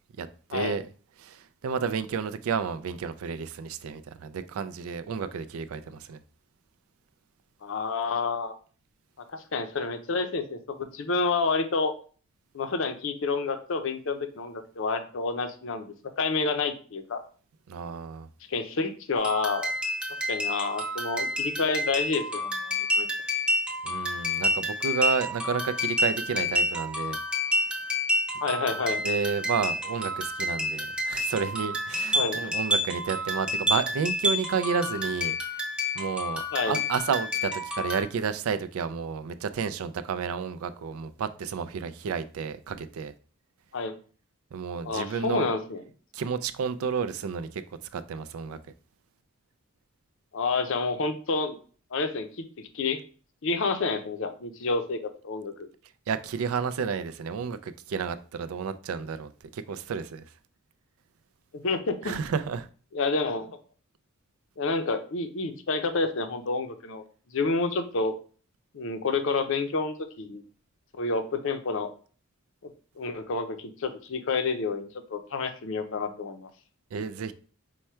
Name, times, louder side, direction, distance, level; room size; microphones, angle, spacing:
voice 1, 0.2-0.8 1.2-6.2 17.7-18.3 23.8-27.2 29.0-35.3 35.9-43.1 44.5-45.5 46.1-47.6 47.9-48.6 56.1-60.2 62.0-62.7 76.9-77.3, right 6 dB, 85° right, 0.4 m, -31 dB
voice 2, 7.6-8.6 9.3-11.9 12.5-15.9 16.2-17.2 18.5-19.7 20.3-23.1 28.4-29.0 32.1-32.4 36.5-36.8 43.7-43.9 44.8-45.8 50.3-51.6 51.9-53.0 53.4-55.7 61.5-62.2 62.9-63.6 64.6-67.0 67.3-68.1 68.7-70.4 71.0-71.9 72.6-72.7 73.0-76.5, left 4 dB, 65° left, 0.5 m, -29 dB
sound 1, 19.2-38.0, left 1 dB, 5° right, 0.6 m, -29 dB
4.6 x 2.2 x 4.3 m
head